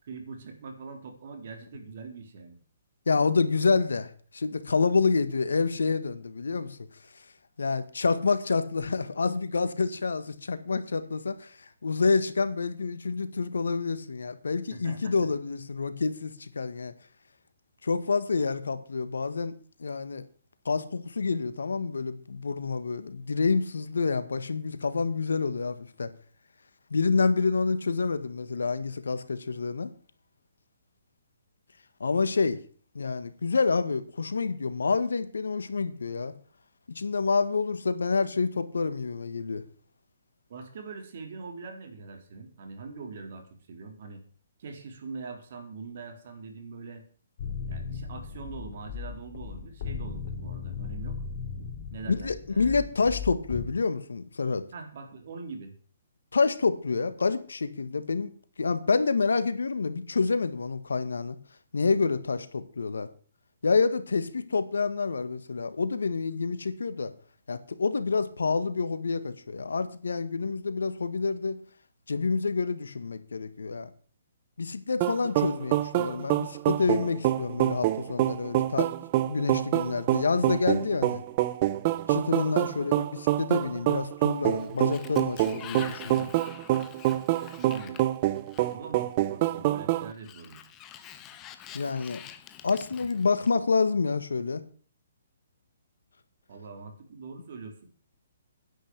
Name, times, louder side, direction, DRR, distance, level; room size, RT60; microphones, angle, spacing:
voice 1, 0.0-2.6 14.7-15.1 40.5-44.2 44.6-47.0 47.7-51.2 51.9-52.7 54.7-55.7 87.6-88.0 88.6-90.6 96.5-97.9, right 4 dB, 55° right, 5 dB, 3.9 m, -42 dB
voice 2, 3.1-6.8 7.6-16.9 17.8-19.5 19.8-20.2 20.6-26.1 26.9-29.9 32.0-32.6 32.9-36.3 36.9-39.6 52.1-54.7 56.3-58.3 58.6-61.4 61.7-63.1 63.6-67.1 67.5-71.6 72.1-73.9 74.6-81.2 82.1-86.3 91.7-92.2 92.6-94.6, left 4 dB, 85° left, 12 dB, 1.5 m, -28 dB
sound 1, 47.4-53.7, left 6 dB, 50° left, 3.5 m, -37 dB
sound 2, 75.0-90.1, right 15 dB, 35° right, 0.7 m, -26 dB
Sliding door, 84.3-88.9 90.1-93.8, left 10 dB, 25° left, 1.2 m, -47 dB
10.0 x 8.4 x 8.1 m, 0.43 s
hypercardioid pair, 140°, 0 cm